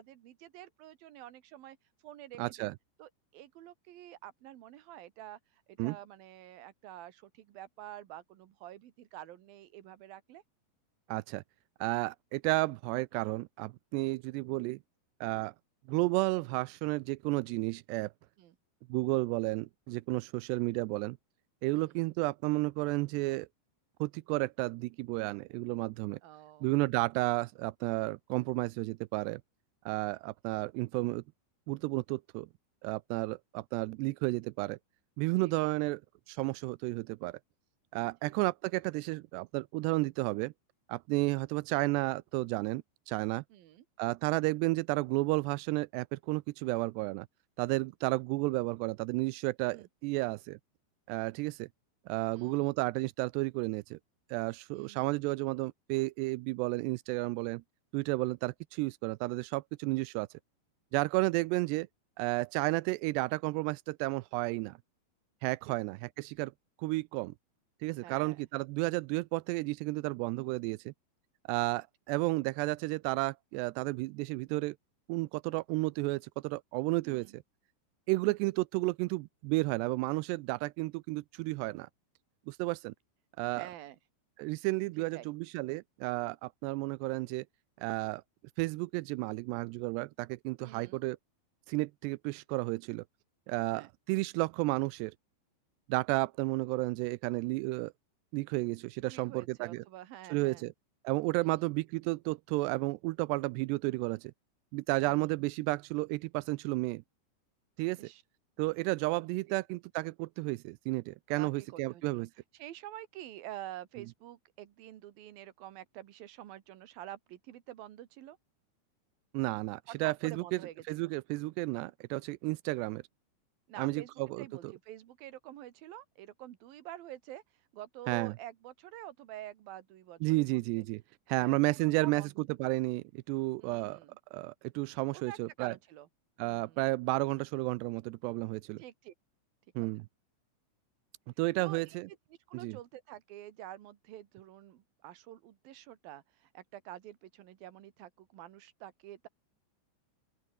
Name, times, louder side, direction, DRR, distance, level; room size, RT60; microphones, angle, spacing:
voice 1, 0.0-1.8 2.0-2.7 3.0-10.4 18.4-18.6 21.7-22.0 26.2-26.7 35.4-35.5 38.2-38.3 43.5-43.8 49.7-49.9 52.3-52.6 54.7-55.0 65.7-65.8 68.0-68.5 77.0-77.3 83.5-84.0 85.0-85.3 90.6-91.0 93.7-93.9 99.0-100.7 101.4-101.7 105.1-105.4 108.0-108.2 111.4-112.3 112.5-118.4 119.9-121.1 123.7-130.6 131.3-132.8 133.6-134.2 135.1-136.1 136.4-136.8 138.8-139.1 139.8-139.9 141.6-142.0 142.5-149.3, right 13 dB, 60° right, 2.9 m, -48 dB
voice 2, 2.4-2.7 5.8-6.0 11.1-11.4 11.8-14.8 15.2-15.5 15.9-18.1 18.9-21.2 21.6-23.5 24.0-26.2 26.6-29.4 29.9-31.2 31.7-32.5 32.8-34.8 35.2-36.0 36.3-37.4 37.9-40.5 40.9-43.4 44.0-47.3 47.6-50.6 51.1-51.7 52.1-54.0 54.3-57.6 57.9-60.3 60.9-61.9 62.2-64.8 65.4-66.5 66.8-67.3 67.8-70.9 71.5-74.8 75.1-77.4 78.1-81.9 82.5-82.9 83.4-83.7 84.4-87.5 87.8-88.2 88.6-91.2 91.7-93.0 93.5-95.1 95.9-97.9 98.3-99.8 100.3-100.7 101.0-104.3 104.7-107.0 107.8-108.0 108.6-112.3 119.3-120.6 120.9-123.0 123.8-124.7 128.1-128.3 130.2-131.0 131.3-132.3 132.6-134.0 134.3-135.7 136.4-138.8 139.8-140.1 141.4-142.1 142.5-142.8, right 23 dB, 85° right, 2.4 m, -32 dB
open air
omnidirectional pair, 5.4 m